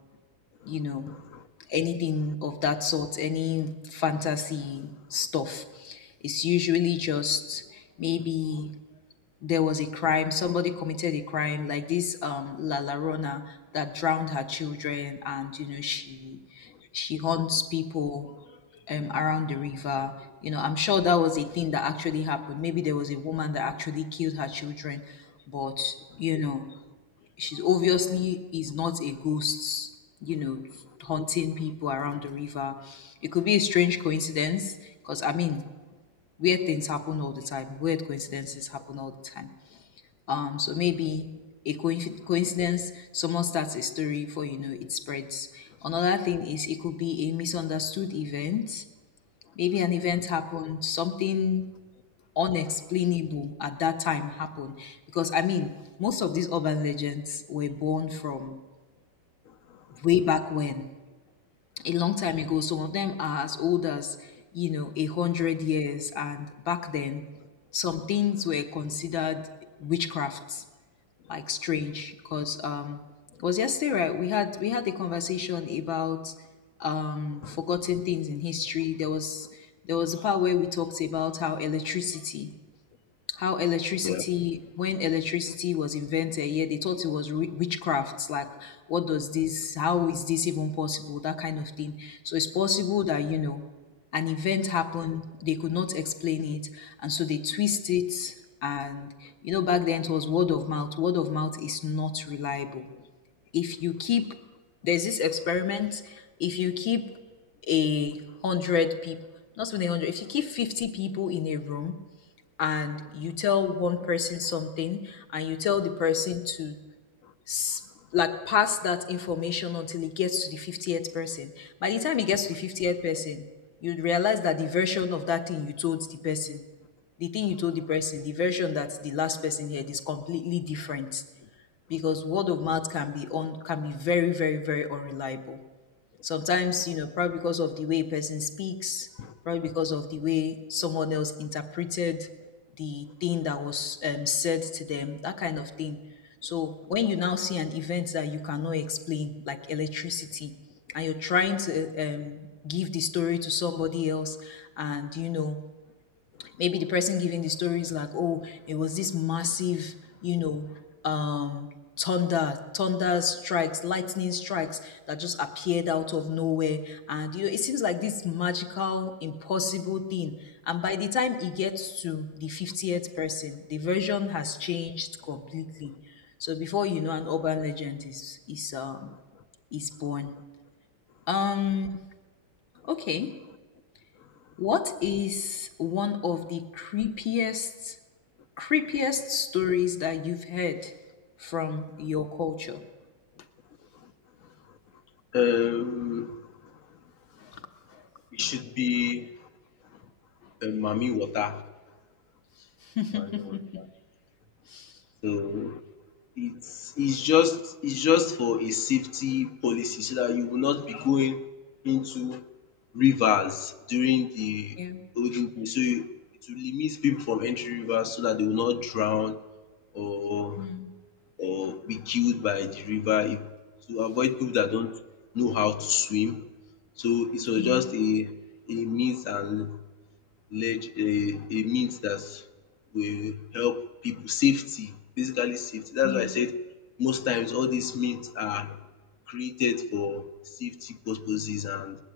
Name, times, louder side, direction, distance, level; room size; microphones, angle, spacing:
voice 1, 0.6-1.2 1.7-8.7 9.4-18.6 18.9-26.7 27.4-29.9 30.2-30.6 31.0-35.6 36.4-39.8 40.3-41.4 41.7-48.9 49.6-51.7 52.4-58.6 60.0-60.8 61.8-67.2 67.7-69.5 69.8-70.6 71.3-73.0 73.4-76.3 76.8-82.5 83.3-93.6 94.1-98.4 98.6-102.9 103.5-104.3 104.8-107.1 107.7-109.2 109.6-112.0 112.6-116.8 117.5-117.8 118.1-123.4 123.8-126.6 127.2-131.2 131.9-135.6 136.2-139.1 139.5-142.3 142.8-146.0 146.4-150.5 150.9-155.6 156.4-159.9 160.2-161.7 162.0-170.3 170.7-175.9 176.4-179.1 179.7-180.3 181.3-182.0 182.9-183.4 184.6-188.0 188.6-190.9 191.4-192.8 197.4-197.6 197.9-198.0 202.8-203.7 204.7-204.9 214.8-215.0 220.6-220.9 227.6-227.9 236.0-236.3, left 8 dB, 75° left, 2.0 m, -29 dB
voice 2, 195.3-196.4 198.3-199.3 200.6-201.6 203.2-203.4 205.2-205.8 206.4-211.4 211.8-212.4 212.9-214.8 215.2-216.0 216.5-219.4 219.9-220.6 221.4-223.4 223.9-224.9 225.3-226.4 227.0-228.3 228.7-229.7 230.5-232.4 232.9-234.9 235.2-236.5 237.0-238.8 239.3-240.2 240.6-242.0, left 9 dB, 50° left, 1.1 m, -27 dB
20.5 x 15.0 x 9.2 m
omnidirectional pair, 2.2 m